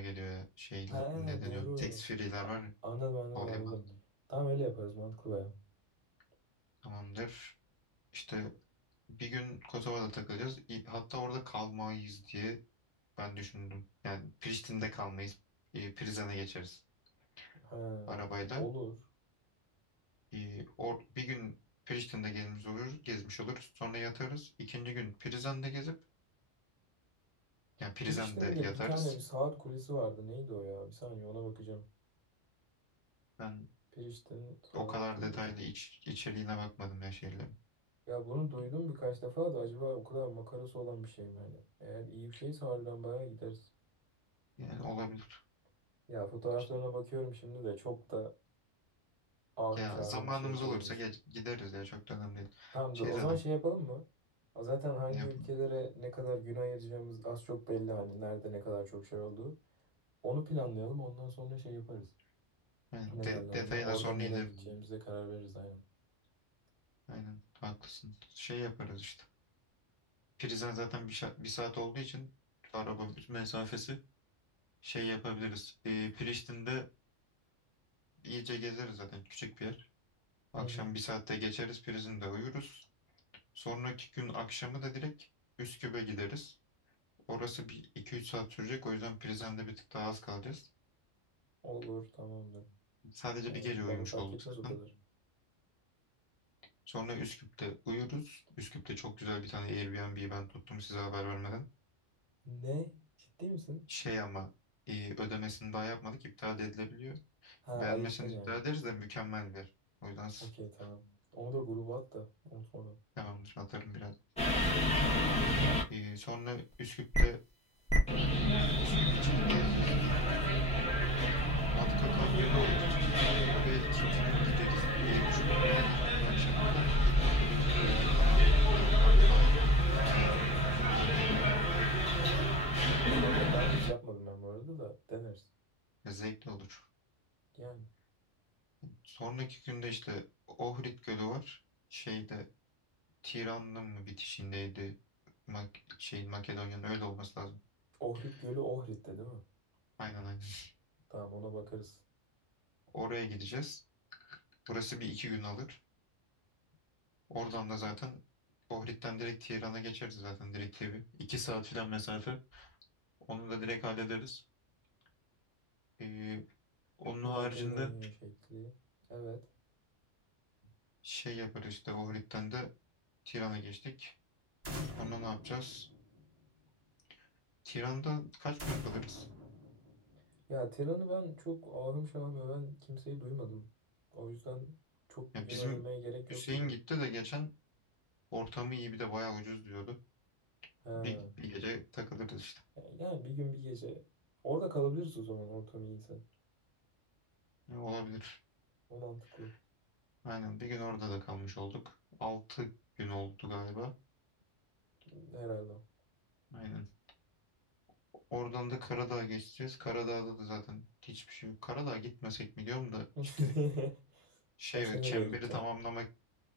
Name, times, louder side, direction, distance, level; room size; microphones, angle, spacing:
voice 1, 0.0-2.7 3.3-4.0 6.8-7.5 8.1-8.5 9.1-12.6 13.2-15.3 15.7-16.8 17.4-17.6 18.1-18.6 20.3-21.5 21.9-25.9 27.8-29.1 33.4-33.7 34.7-37.5 42.3-42.4 44.6-45.4 49.8-52.8 53.0-53.4 55.1-55.5 62.9-64.7 67.1-69.1 70.4-72.3 72.7-74.0 74.8-76.8 78.2-79.8 80.5-82.8 83.5-85.1 85.6-86.5 87.3-87.8 88.1-90.6 93.1-94.3 94.6-94.8 96.9-101.7 103.9-104.5 104.9-109.7 110.0-110.5 110.8-110.9 113.2-114.1 115.9-117.4 118.8-120.5 121.7-122.9 123.5-130.4 131.0-131.5 133.3-133.5 136.0-136.8 138.8-140.2 140.6-141.6 141.9-142.4 143.2-144.9 145.5-145.7 146.0-147.6 150.0-150.7 152.9-153.8 154.2-154.4 154.7-155.8 157.3-158.2 158.7-161.0 161.3-162.7 163.3-164.4 166.0-166.4 167.0-167.9 171.0-172.7 173.3-174.1 174.8-175.9 177.2-177.3 177.6-179.3 185.3-185.8 186.3-187.5 188.3-190.0 190.9-192.5 197.7-198.4 199.4-199.6 200.2-201.9 202.2-202.7 203.0-203.9 206.5-206.8 208.3-213.5 214.6-216.0, left 2 dB, 35° left, 0.8 m, -41 dB
voice 2, 0.9-2.0 2.8-3.8 4.3-5.5 17.6-18.1 18.6-18.9 28.1-31.8 34.0-35.3 38.1-43.7 46.1-48.3 49.6-50.9 52.7-54.0 54.5-59.5 60.2-62.1 63.1-65.8 80.6-80.9 91.6-92.6 93.5-94.9 102.4-102.9 103.4-103.9 107.6-108.6 110.4-112.9 130.7-131.0 132.2-135.4 137.6-137.8 148.0-149.4 151.1-152.0 167.2-168.1 168.5-168.7 169.1-169.4 180.5-183.7 184.1-184.7 185.1-186.4 190.8-191.3 192.8-194.0 194.4-196.2 198.9-199.5 205.1-205.8 213.2-214.3 214.7-215.6, right 1 dB, 55° right, 1.2 m, -40 dB
sound 1, 114.4-115.8 117.1-117.2 117.9-133.9, equal, 10° left, 0.5 m, -28 dB
sound 2, 174.6-176.4 178.6-180.4, left 2 dB, 35° right, 0.8 m, -45 dB
2.6 x 2.3 x 2.3 m
omnidirectional pair, 1.3 m